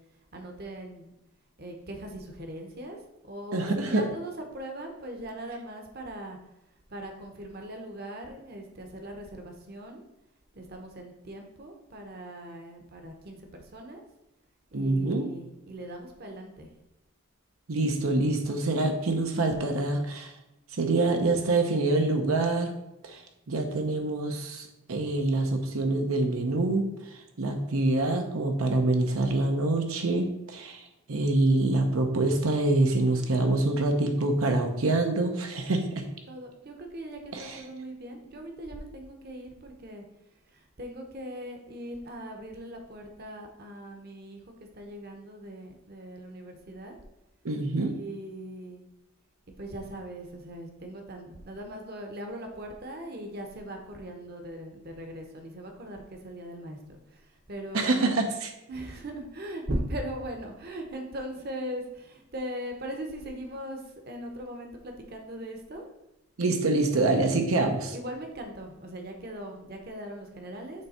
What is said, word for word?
anoten eh, quejas y sugerencias, o si ya todos aprueban, pues ya nada más para, para confirmarle al lugar, este, hacer la reservación. Estamos en tiempo para, para quince personas y, uh-huh. y, y le damos para adelante. Listo, listo. ¿Será que nos faltará? Sería, ya está definido el lugar, ya tenemos eh, las opciones del menú, la actividad como para amenizar la noche, el, la propuesta de si nos quedamos un ratico karaokeando. Todo. Yo creo que ya quedó todo muy bien. Yo ahorita ya me tengo que ir porque tengo que ir a abrirle la puerta a mi hijo que está llegando de, de la universidad. Uh-huh. y, y pues ya sabes, o sea, tengo tan, nada más lo, le abro la puerta y ya se va corriendo de, de regreso, ni se va a acordar que es el día del maestro, pero pero bueno, entonces ¿te parece si seguimos en otro momento platicando de esto? Listo, listo, dale, así quedamos. Igual me encantó, o sea, ya quedó, ya quedaron los generales.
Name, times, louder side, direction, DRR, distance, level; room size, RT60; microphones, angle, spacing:
voice 1, 0.3-1.1 1.6-3.0 3.2-6.4 6.9-10.0 10.5-14.0 14.7-16.7 31.1-31.6 36.3-40.0 40.5-44.4 44.7-47.0 47.8-48.8 49.6-58.2 58.7-65.9 67.9-70.9, right 1 dB, 45° right, 3 dB, 0.9 m, -40 dB
voice 2, 3.5-4.0 14.7-15.3 17.7-20.3 20.8-22.7 23.0-36.0 37.3-37.6 47.4-48.0 57.7-58.5 66.4-67.9, right 2 dB, 80° right, 4 dB, 0.8 m, -26 dB
8.3 x 3.4 x 4.2 m, 0.90 s
head